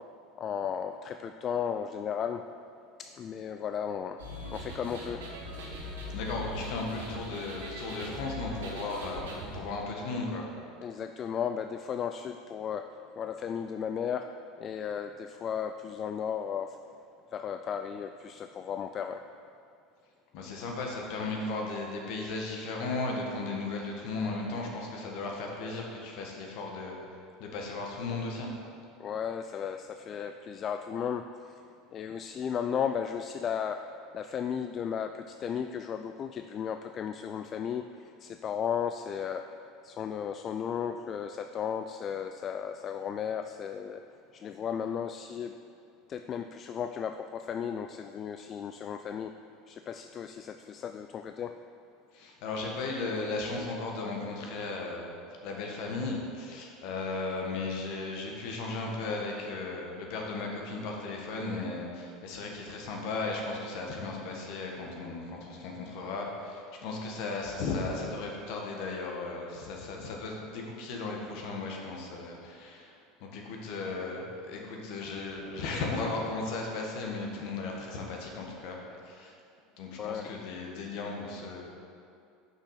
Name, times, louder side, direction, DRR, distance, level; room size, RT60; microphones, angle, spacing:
voice 1, 0.4-2.4 3.0-4.2 4.5-5.2 10.8-12.9 13.2-14.3 14.6-16.8 17.3-19.2 29.0-31.6 31.9-33.8 34.1-39.5 39.8-44.0 44.3-45.6 46.1-49.3 49.7-51.5 80.0-80.3, left 8 dB, 40° left, 7 dB, 0.3 m, -35 dB
sound 1, 4.2-9.6, left 1 dB, 85° right, 1.8 m, -40 dB
voice 2, 6.1-10.4 20.3-27.0 27.4-28.5 52.1-55.1 55.4-72.9 73.2-78.8 79.1-79.3 79.8-81.6, left 3 dB, 65° left, 0 dB, 1.5 m, -36 dB
6.3 x 6.1 x 5.7 m, 2.5 s
hypercardioid pair, 85°, 0 cm